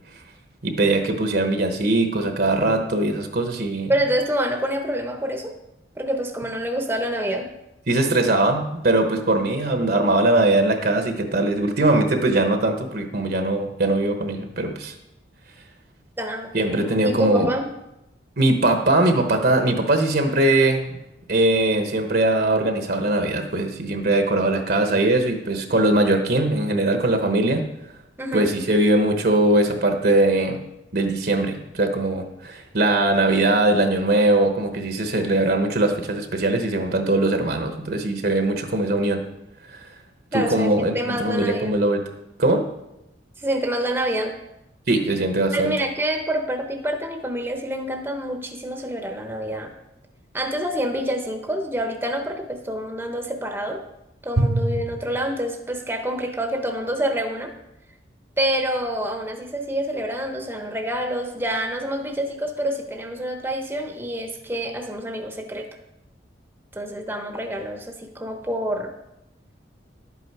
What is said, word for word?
y pedía que pusieran villancicos a cada rato y esas cosas Pero y entonces tu mamá no ponía problema por eso, porque pues como no le gustaba la Navidad. sí se estresaba, pero pues por mí and- armaba la Navidad en la casa y qué tal. Últimamente pues ya no tanto porque como ya no, ya no vivo con ellos, pero pues Ah, siempre he tenido ¿y tu como... papá? Mi papá, mi papá, ta- mi papá sí siempre, eh, siempre ha organizado la Navidad, pues sí siempre ha decorado la casa y eso, y pues con los Mallorquín, en general con la familia, pues sí Ujú. se vive mucho esa parte de- del diciembre, o sea, como la Navidad, el Año Nuevo, como que sí se celebran mucho las fechas especiales y se juntan todos los hermanos, entonces sí se ve mucho como esa unión. ¿Tú Claro, se como, siente en, en tu más la familia, cómo es Navidad. la vuelta? ¿Cómo? Se siente más la Navidad. Sí, se siente Pues bastante. mira que por parte y parte de mi familia sí le encanta muchísimo celebrar la Navidad. Antes hacían villancicos, ya ahorita no porque pues todo el mundo anda separado, todo el mundo vive en otro lado, entonces pues queda complicado que todo el mundo se reúna. Pero aún así se sigue celebrando, se dan regalos, ya no hacemos villancicos, pero sí tenemos una tradición y es que hacemos amigos secretos. Entonces damos regalos así como por,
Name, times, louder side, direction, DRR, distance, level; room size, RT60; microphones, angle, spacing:
voice 1, 0.6-3.9 7.9-14.9 16.5-17.5 18.4-21.0 21.3-27.7 28.3-30.6 30.9-39.2 39.7-39.9 40.3-42.0 42.4-42.7 44.9-45.7 54.4-54.7, right 2 dB, 55° right, 5 dB, 1.0 m, -21 dB
voice 2, 3.9-5.5 6.0-7.5 16.2-17.7 28.2-28.5 40.3-41.8 43.4-44.3 45.5-49.7 50.3-53.8 54.2-57.5 58.4-65.7 66.7-68.9, right 1 dB, 10° right, 4 dB, 0.9 m, -27 dB
11.5 x 8.4 x 4.8 m, 0.89 s
head